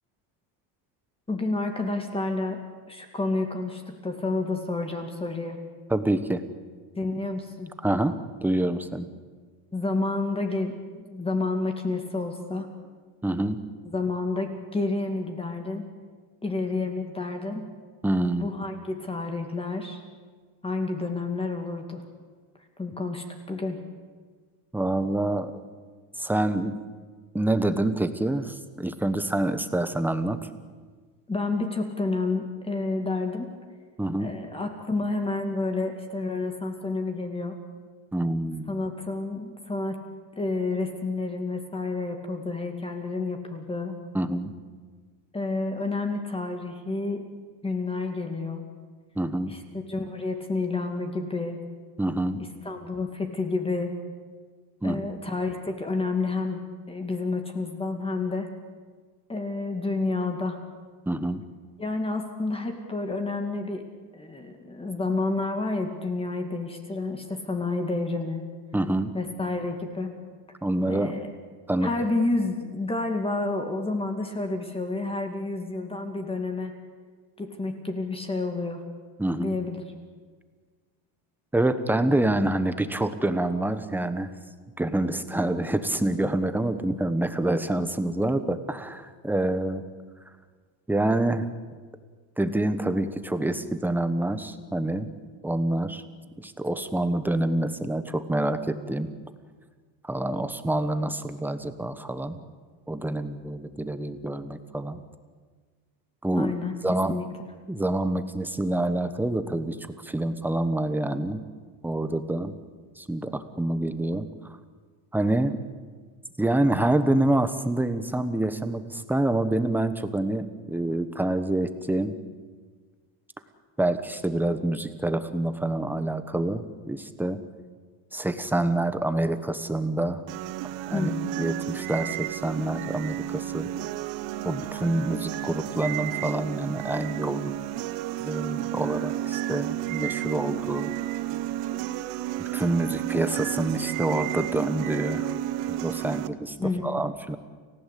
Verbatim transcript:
Bugün arkadaşlarla şu konuyu konuştuk da sana da soracağım soruyu. Tabii ki. Dinliyor musun? Aha, duyuyorum seni. Zamanında ge- zaman makinesi olsa Hı hı. zamanında geriye mi giderdin, ileriye mi giderdin? Bu Hmm. hangi tarihler, hangi dönemler olurdu? Bunu konuştuk bugün. Valla sen ne dedin peki? İlk önce sen istersen anlat. Ben birçok dönem e, derdim. Hı hı. E, aklıma hemen böyle işte Rönesans dönemi geliyor. Hmm. Sanatın, sanat e, resimlerin vesaire yapıldığı, heykellerin yapıldığı Hı hı. e, önemli tarihi günler geliyor. Hı hı. İşte Cumhuriyet'in ilanı gibi, Hı hı. İstanbul'un fethi gibi Hı. e, tarihteki önemli hem e, bizim açımızdan hem de e, dünyada. Hı hı. Yani aslında hep böyle önemli bir e, zamanlar var ya dünyayı değiştiren işte sanayi devrimi Hı hı. vesaire gibi. Onlara E, tanık. Her bir yüz galiba o zaman da şöyle bir şey oluyor. Her bir yüzyıldan bir döneme gitmek gibi bir şey oluyor Hı hı. diyebilirim. Evet, ben de yani hani birçok dönem var yani gönül isterdi hepsini görmek ama bilmiyorum ne kadar şansımız var da. Ee, Yani dediğin tabii ki çok eski dönemler hani onlar işte Osmanlı dönemi mesela çok merak ettiğim falan Osmanlı nasıldı acaba falan o dönemi böyle birebir görmek falan. Bu Aynen zaman kesinlikle. zaman makinesiyle alakalı da tabii birçok film falan var yani orada da şimdi aklıma geliyor. Hani yani her dönemi aslında insan bir yaşamak ister ama benim en çok hani e, tercih edeceğim belki işte biraz müzik tarafında falan alakalı. İşte seksenler Amerika'sında hani Hmm. yetmişler seksenler Amerika'sı o bütün müzik gruplarının falan yani en yoğun e, olarak işte meşhur olduğu bütün müzik piyasasının işte orada döndüğü Los Hı Angeles'ta hı. falan filan.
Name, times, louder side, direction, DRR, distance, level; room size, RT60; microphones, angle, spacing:
voice 1, 1.3-2.6 2.9-5.6 7.0-7.7 9.7-12.7 13.9-15.9 16.4-17.7 18.4-20.0 20.6-22.0 22.8-23.8 31.3-33.5 34.2-37.6 38.7-40.0 40.4-44.0 45.3-47.2 47.6-48.7 49.5-51.6 52.4-53.9 54.8-58.5 59.3-60.6 61.8-63.8 64.1-68.4 69.1-70.1 70.9-71.3 71.8-76.7 77.4-78.8 79.4-79.9 106.4-106.7 107.1-107.3 130.9-131.3 146.6-147.0, left 3 dB, 10° left, 4 dB, 2.3 m, -29 dB
voice 2, 5.9-6.4 7.8-9.1 13.2-13.6 18.0-18.5 24.7-25.6 26.2-26.8 27.3-30.5 34.0-34.3 38.1-38.7 44.1-44.5 49.1-49.5 52.0-52.4 54.8-55.0 61.1-61.4 68.7-69.1 70.6-71.2 71.7-71.9 79.2-79.6 81.5-84.3 84.8-89.8 90.9-91.5 92.4-95.1 95.4-96.0 96.4-99.1 100.0-102.4 102.9-105.0 106.2-106.6 106.8-107.2 107.7-111.4 111.8-112.5 113.0-114.3 115.1-115.6 116.4-122.2 123.8-127.4 128.1-130.2 130.9-131.1 131.4-133.7 134.4-137.5 138.2-140.9 142.4-145.3 145.7-146.6 146.8-147.4, right 1 dB, 5° right, 10 dB, 1.2 m, -27 dB
sound 1, 130.3-146.3, right 14 dB, 75° right, 1.0 m, -32 dB
30.0 x 15.5 x 8.4 m, 1.5 s
cardioid pair, 150°, 44 cm